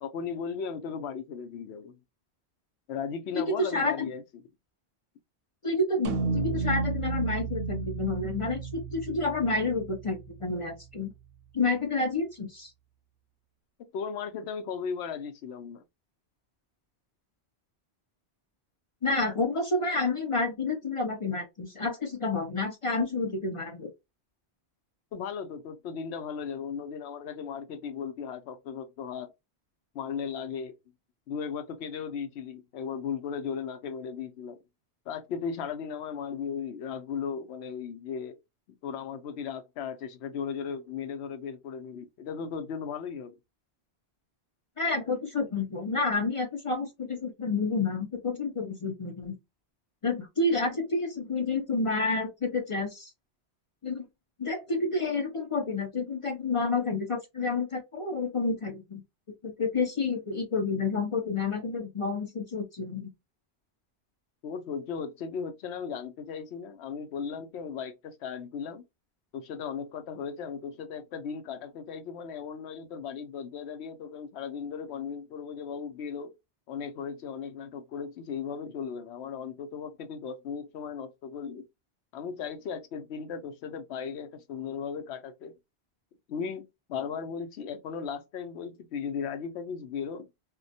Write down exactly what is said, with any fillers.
তখনই বলবি, আমি তোকে বাড়ি ছেড়ে দিয়ে যাবো। রাজি কিনা বল, আমি দাঁড়িয়ে আছি। তুই কিন্তু তুই কিন্তু সারাটা দিন আমার বাড়ি ছেড়ে থাকবি, তাহলে মানে শুধু শুধু আমার বাইরের উপর থাকবে তাহলে আজকে। তুই মার খেতে রাজি আছিস? তোর মার খেতে আমি কবেই বা রাজি ছিলাম না। না, অন্য সময় আমি মার দিলে তুমি আমাকে মারতিস, আজকে সেটা হবে না, আজকে আমি শুরু থেকে মারবো। তো ভালো, তো তোর তো দিনটা ভালো যাবে। অন্যদিন আমার কাছে মার খেতেই বলতি হাত শক্ত শক্ত হাত, মারলে লাগে। দু একবার তো কেঁদেও দিয়েছিলি, একবার ভুল করে জোরে নাকে মেরে দিয়েছিলাম। তো আজকে তুই সারাদিন আমায় মারবি, ওই রাগগুলো মানে ওই যে তোর আমার প্রতি রাগটা আছে সেটা জোরে জোরে মেরে ধরে বের করে নিবি, এটা তো তোর জন্য ভালোই হবে। হ্যাঁ, প্রতিশোধ নিবো না, আমি এত সহজ প্রতিশোধটা নিবো না, আমি তো কঠিন প্রতিশোধ নিবো। তা তুই আচ্ছা ঠিক আছে, তুই যেহেতু মার খেতে চাস, কিন্তু দেখ তুই কিন্তু এরকম করবি না, তুই কিন্তু একদম নর্মাল থাকবি, সবসময় যেমন থাকবো ওরকমই থাকবি। তোকে বেশি ই করবি না, ঢং করবি না, আমার কিন্তু ভ্রমণ সহ্য হচ্ছে না। তোর সহ্য হচ্ছে কি হচ্ছে না আমি জানতে চাইছি না। আমি বললাম কি, আমি বাইকটা স্টার্ট দিলাম, তোর সাথে অনেক কথা হয়েছে, আমি তোর সাথে একটা দিন কাটাতে চাইছি। মানে এমন নয় যে তোর বাড়ির দরজায় দাঁড়িয়ে তোকে আমি সারাদিন ধরে কনভিন্স করবো যে বাবু বেরো, অনেক হয়েছে, অনেক নাটক করেছি, সেইভাবে চলবে না। আমার অন্তত পক্ষে তুই দশ মিনিট সময় নষ্ট করলি। আমি চাইছি আজকের দিনটা তোর সাথে বাইরে একটা সুন্দরভাবে কাটাতে। তুই বারবার বলছি, এখনো লাস্ট টাইম বলছি, তুই যদি রাজি থাকিস বেরো।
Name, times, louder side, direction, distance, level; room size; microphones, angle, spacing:
voice 1, 0.0-2.0 2.9-4.4 13.8-15.8 25.1-29.3 29.9-30.8 31.3-34.6 35.1-38.4 38.8-43.3 64.4-68.8 69.3-76.3 76.7-81.6 82.1-85.5 86.3-90.3, left 6 dB, 80° left, 0.8 m, -36 dB
voice 2, 3.3-3.9 5.6-11.1 11.5-12.7 19.0-23.9 44.8-49.3 50.0-53.1 53.8-54.1 54.4-59.0 59.4-63.1, left 3 dB, 45° left, 0.4 m, -29 dB
sound 1, 6.0-10.5, right 4 dB, 70° right, 0.7 m, -32 dB
2.3 x 2.1 x 2.6 m
omnidirectional pair, 1.1 m